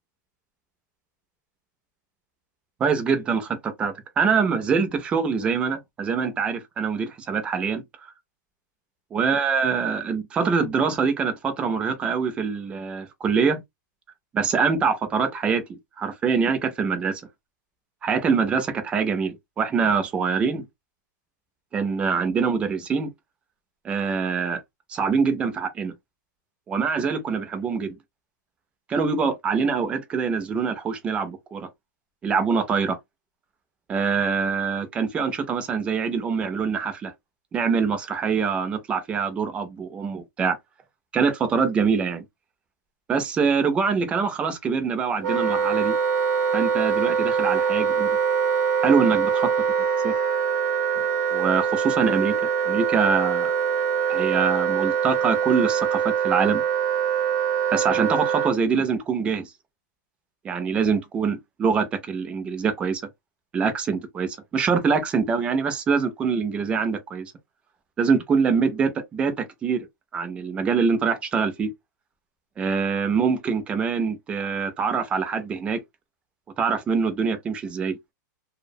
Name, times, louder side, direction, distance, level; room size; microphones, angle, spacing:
voice 1, 2.8-7.8 9.1-13.6 14.3-15.6 16.0-17.2 18.0-20.6 21.7-23.1 23.8-24.6 24.9-25.9 26.7-28.0 28.9-31.7 32.2-33.0 33.9-37.1 37.5-40.6 41.1-42.2 43.1-46.0 46.5-48.1 48.8-49.5 50.0-50.1 51.3-52.4 52.6-53.5 54.1-56.6 57.7-59.5 60.4-63.0 63.5-67.3 68.0-69.9 70.1-71.7 72.6-75.8 76.6-78.0, right 5 dB, 10° right, 0.3 m, -24 dB
Wind instrument woodwind instrument, 45.2-58.6, right 7 dB, 60° right, 0.6 m, -23 dB
2.5 x 2.0 x 2.5 m
supercardioid pair, 170°, 10 cm